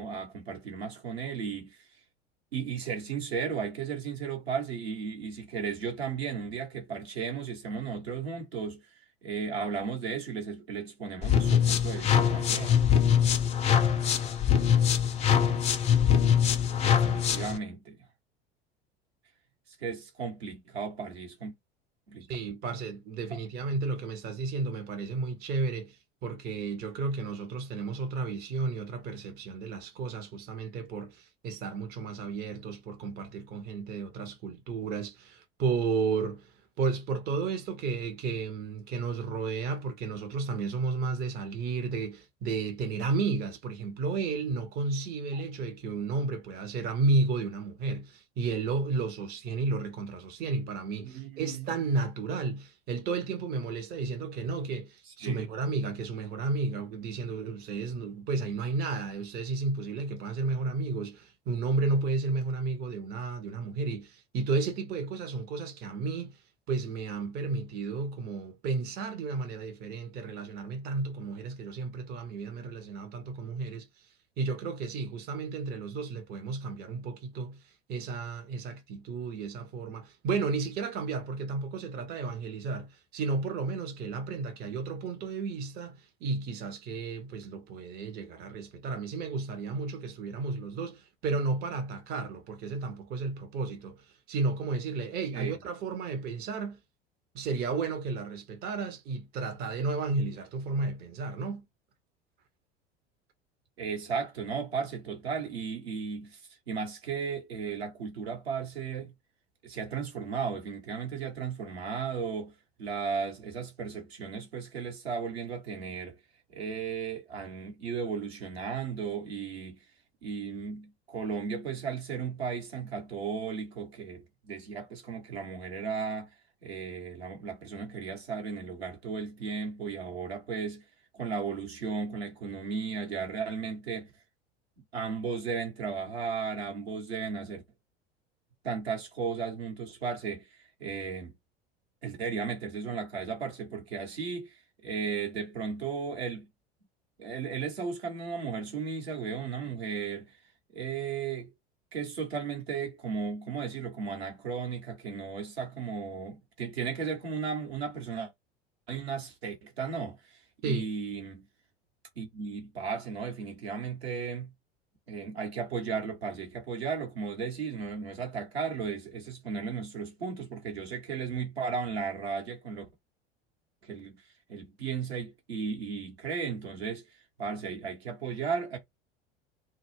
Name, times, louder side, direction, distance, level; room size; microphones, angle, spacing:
voice 1, 0.0-1.9 2.5-8.9 9.2-12.9 16.8-18.0 19.7-21.5 22.1-22.3 22.6-22.7 23.3-23.4 45.3-45.4 51.0-51.7 55.2-55.4 95.3-95.5 103.8-109.1 109.6-112.5 112.8-116.2 116.5-119.8 120.2-126.3 126.6-130.8 131.1-134.1 134.9-137.6 138.6-141.3 142.0-146.5 147.2-150.4 150.7-151.5 151.9-158.3 158.9-161.4 162.2-164.5 165.1-172.9 173.8-174.2 174.5-178.8, right 6 dB, 75° right, 1.0 m, -35 dB
sound 1, 11.2-17.6, left 8 dB, 20° left, 0.4 m, -23 dB
voice 2, 22.3-36.5 36.8-66.4 66.7-73.9 74.4-96.8 97.3-101.7 160.6-160.9, right 4 dB, 30° right, 0.6 m, -32 dB
2.2 x 2.0 x 3.2 m
figure-of-eight pair, 75°, 32 cm